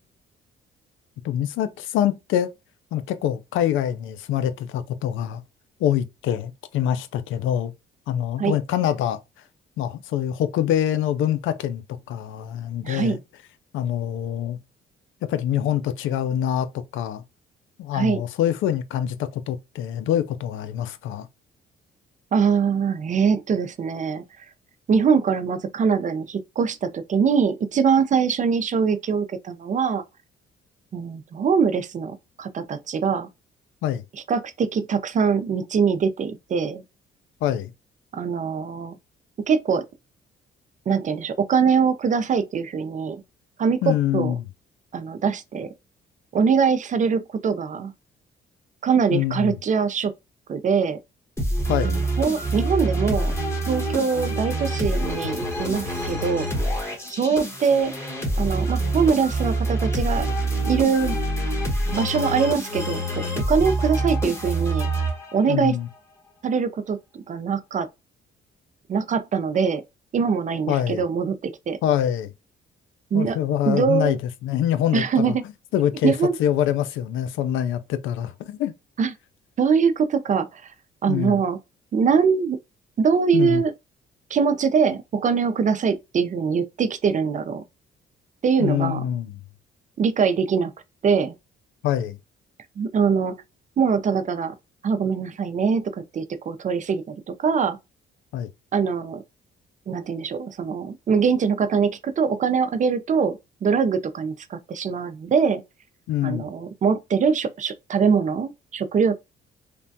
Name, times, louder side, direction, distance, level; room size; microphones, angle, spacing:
voice 1, 1.2-2.5 2.9-5.4 5.8-7.7 8.1-9.2 9.8-13.2 13.7-14.6 15.2-17.2 17.8-21.3 33.8-34.0 37.4-37.7 43.8-44.5 49.1-49.6 51.7-52.0 65.5-65.9 70.7-71.0 71.8-72.3 73.1-75.4 75.7-76.1 76.4-78.7 81.1-81.4 83.3-83.6 88.6-89.4 91.8-92.2 98.3-98.5 106.1-106.5, left 10 dB, 85° left, 0.4 m, -25 dB
voice 2, 12.8-13.2 17.9-18.2 22.3-24.4 24.9-30.0 30.9-33.3 34.3-36.8 38.1-39.0 39.5-39.8 40.9-43.2 43.6-44.3 44.9-45.7 46.3-47.9 48.8-50.1 50.5-51.0 51.8-53.3 53.7-56.5 57.1-57.9 58.4-60.3 60.6-61.2 61.9-64.9 65.3-65.8 66.4-67.9 68.9-69.8 70.1-71.8 73.1-73.4 73.7-74.1 74.9-75.4 76.0-76.3 79.0-79.1 79.6-80.7 81.0-81.6 81.9-82.6 83.0-83.7 84.3-87.6 88.4-89.0 90.0-90.7 91.0-91.3 92.8-93.4 93.8-94.5 94.8-97.8 98.7-99.2 99.9-105.6 106.2-109.2, right 6 dB, 40° right, 0.4 m, -23 dB
sound 1, 51.4-65.6, right 1 dB, 15° left, 1.2 m, -26 dB
3.2 x 2.2 x 2.6 m
cardioid pair, 90°, 20 cm